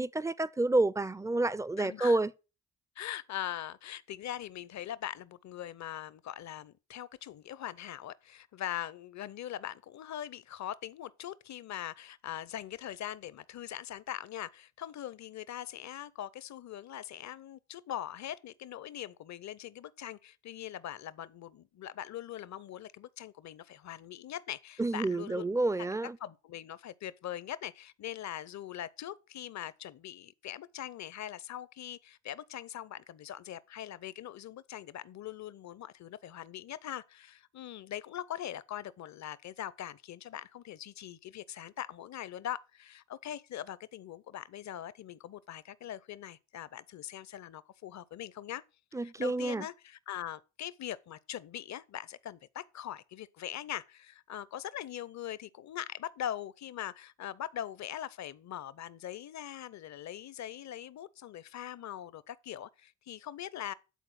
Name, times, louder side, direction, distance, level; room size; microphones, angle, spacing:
voice 1, 0.0-2.3 24.8-26.2 48.9-49.6, right 2 dB, 10° right, 0.4 m, -29 dB
voice 2, 1.8-2.2 3.0-25.5 26.0-48.6 49.0-63.7, left 11 dB, 50° left, 0.6 m, -42 dB
9.2 x 4.2 x 5.6 m
hypercardioid pair, 45°, 35 cm